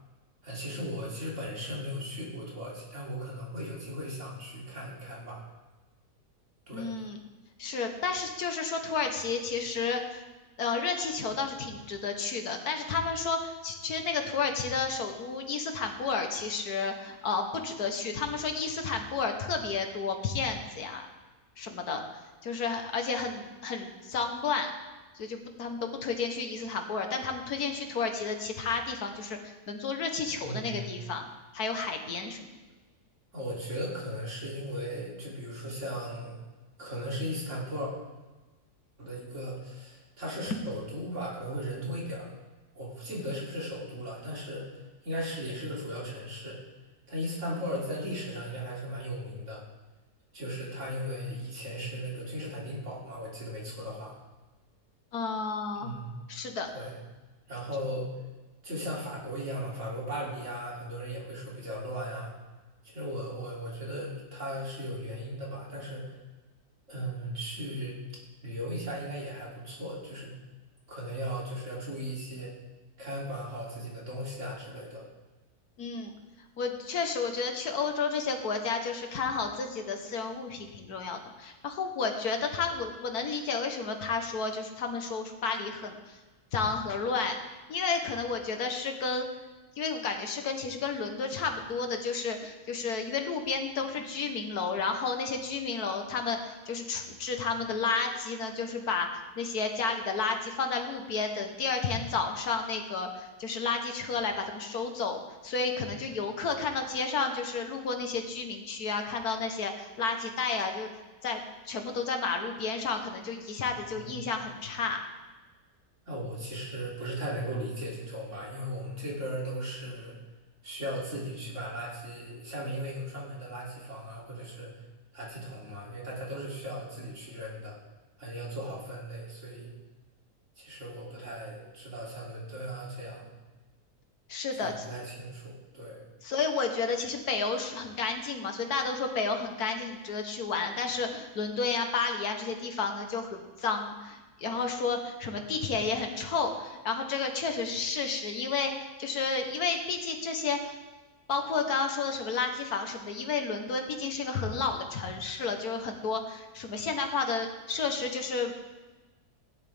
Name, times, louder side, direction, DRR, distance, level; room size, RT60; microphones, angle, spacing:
voice 1, 0.4-5.4 6.7-6.9 30.4-31.0 33.3-36.4 36.8-37.9 39.0-42.3 42.7-46.6 47.1-49.6 50.3-54.2 55.8-56.1 56.7-57.0 57.5-58.1 58.6-62.3 62.8-66.2 66.9-68.0 68.4-70.3 70.9-72.5 73.0-75.0 113.9-114.3 116.1-120.2 120.6-124.7 125.1-127.8 128.2-129.7 130.6-133.3 134.6-136.0, equal, 45° right, -4 dB, 3.5 m, -37 dB
voice 2, 6.7-7.2 7.6-10.2 10.6-21.1 21.6-22.0 22.4-24.7 25.2-31.2 31.5-32.5 55.1-55.9 56.3-56.7 75.8-76.1 76.6-86.2 86.5-87.4 87.7-89.3 89.8-96.4 96.7-110.9 111.2-111.4 111.7-115.0 134.3-134.7 136.2-150.7 151.3-158.6, left 5 dB, 70° left, 5 dB, 1.8 m, -31 dB
16.0 x 11.0 x 3.6 m, 1.2 s
omnidirectional pair, 1.7 m